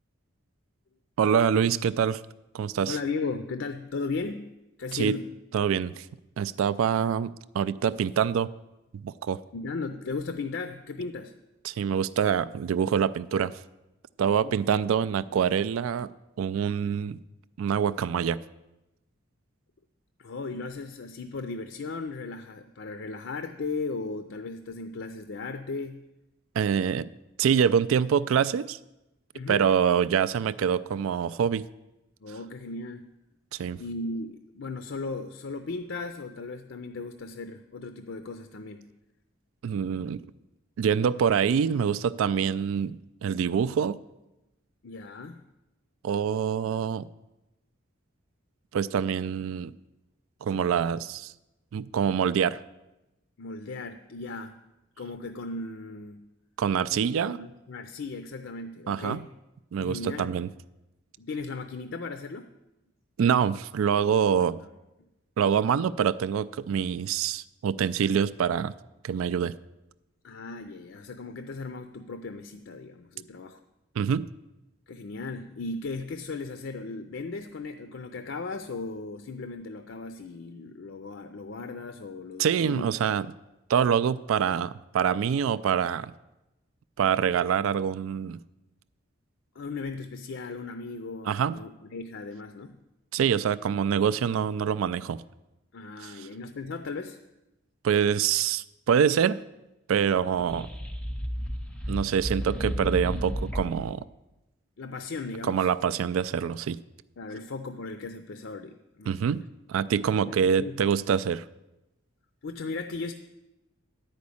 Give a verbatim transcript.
Hola Luis, ¿qué tal? ¿Cómo Hola estás? Diego, ¿qué tal? ¿Todo bien? ¿Qué haciendo? Sí, todo bien. Estaba ahorita pintando un poco. Pintando. ¿Te gusta pintar? ¿Qué pintas? Sí, me gusta el dibujo, la pintura. Estaba Oh, pintando en acuarela un, una guacamaya. oh, ¿y lo haces así por diversión, relaja- para relajarte o tal vez estás en clases de arte? Eh, sí, llevé un tiempo clases, Ujú. pero ya se me quedó como hobby. Oh, qué genial. Sí. Y bueno, ¿solo, solo pintas o tal vez también te gusta hacer otro tipo de cosas también? Mm, Yendo por ahí, me gusta también el dibujo Ya. o pues también como las, como moldear Moldear, ya. Como que con, con arcilla. con arcilla, exactamente. Ok. Ajá, me Qué gusta genial. también. ¿Tienes la maquinita para hacerlo? No, lo hago, lo hago a mano, pero tengo c- mis utensilios para que me ayude. Ah, ya, ya. O sea, como que te has armado tu propia mesita, digamos, de trabajo. Ujú. Qué genial. ¿Y qué, qué sueles hacer? ¿Vendes con, e- con lo que acabas o simplemente lo acabas y lo, gua- lo guardas o lo Sí, o distribuyes? sea, todo lo hago para, para mí o para, para regalar algún. A un evento especial, un amigo, Ajá. una pareja, además, ¿no? Sí, o sea, como negocio no, no lo manejo. Ah, ya. ¿Y no has pensado tal vez? Pues puede ser, pero no sé, siento que perdería un poco como, La pasión, como digamos. la pasión de hacerlo, sí. Claro, el foco por el que has empezado, di- más o Ujú. menos. A ti como que te gusta hacer. Pucha, mira que yo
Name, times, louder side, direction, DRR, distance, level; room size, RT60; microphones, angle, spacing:
voice 1, 1.2-2.2 2.5-3.0 5.0-5.2 5.5-6.1 6.4-8.5 9.0-9.4 11.6-13.5 14.2-16.1 16.4-17.2 17.6-18.4 26.6-27.1 27.4-28.8 29.5-31.7 33.6-33.8 39.6-40.2 40.8-44.0 46.0-47.1 48.7-49.7 50.4-51.3 51.7-52.6 56.6-57.4 58.9-59.2 59.7-60.5 63.2-64.6 65.4-68.7 69.0-69.5 74.0-74.3 82.4-83.3 83.7-86.1 87.0-88.4 91.3-91.6 93.1-95.2 96.0-96.1 97.8-99.4 99.9-100.7 101.9-104.0 105.5-106.8 109.1-109.4 109.7-111.4, right 7 dB, 80° right, 17 dB, 0.3 m, -25 dB
voice 2, 2.9-5.3 9.5-11.4 14.3-14.6 20.2-26.0 29.3-29.7 32.2-33.1 33.8-38.9 44.8-45.4 53.4-54.6 55.0-56.3 56.9-59.2 59.8-60.4 61.2-62.5 64.6-64.7 70.2-73.6 74.9-82.9 89.5-92.8 95.7-97.2 100.1-100.6 104.8-105.7 107.2-109.4 110.2-110.8 112.4-113.1, left 3 dB, 65° left, 8 dB, 0.5 m, -37 dB
sound 1, 100.2-103.9, equal, 5° left, 0.6 m, -33 dB
10.5 x 5.2 x 8.4 m, 0.96 s
head